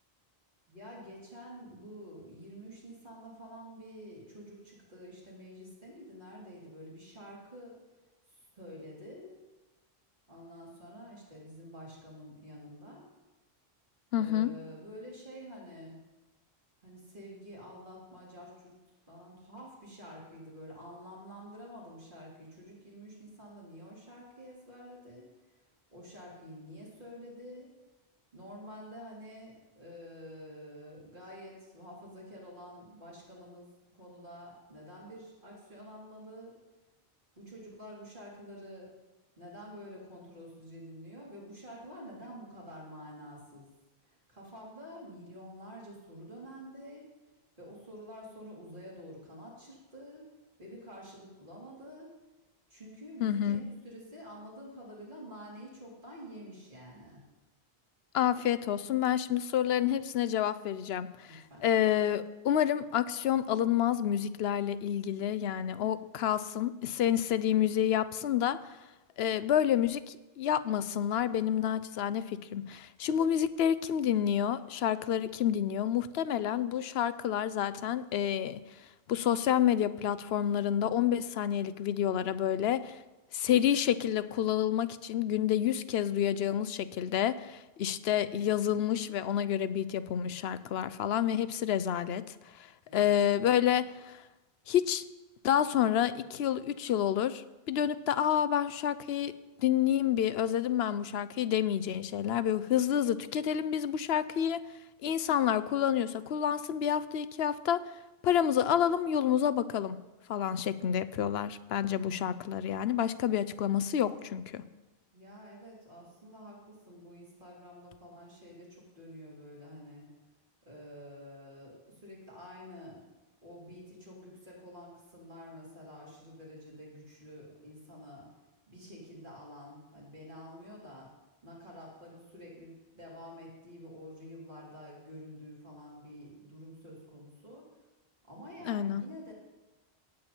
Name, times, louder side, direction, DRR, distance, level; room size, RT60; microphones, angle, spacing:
voice 1, 0.7-7.7 8.3-9.4 10.3-13.1 14.2-16.0 16.8-18.7 19.1-25.3 25.9-27.7 28.3-33.7 33.9-36.5 37.3-38.9 39.4-43.7 44.0-47.1 47.6-50.3 50.6-52.1 52.7-57.2 61.2-61.6 92.9-93.1 115.1-120.1 120.6-123.0 123.4-128.3 128.7-131.1 131.4-137.7 138.3-139.3, equal, 55° right, -5 dB, 4.1 m, -48 dB
voice 2, 14.1-14.5 53.2-53.6 58.1-68.6 69.2-78.6 79.1-83.0 83.3-94.2 94.7-95.0 95.4-99.3 99.6-104.6 105.0-107.8 108.2-110.0 110.3-114.6 138.7-139.0, left 10 dB, 85° left, 14 dB, 0.9 m, -29 dB
17.0 x 8.7 x 4.4 m, 1.1 s
omnidirectional pair, 1.0 m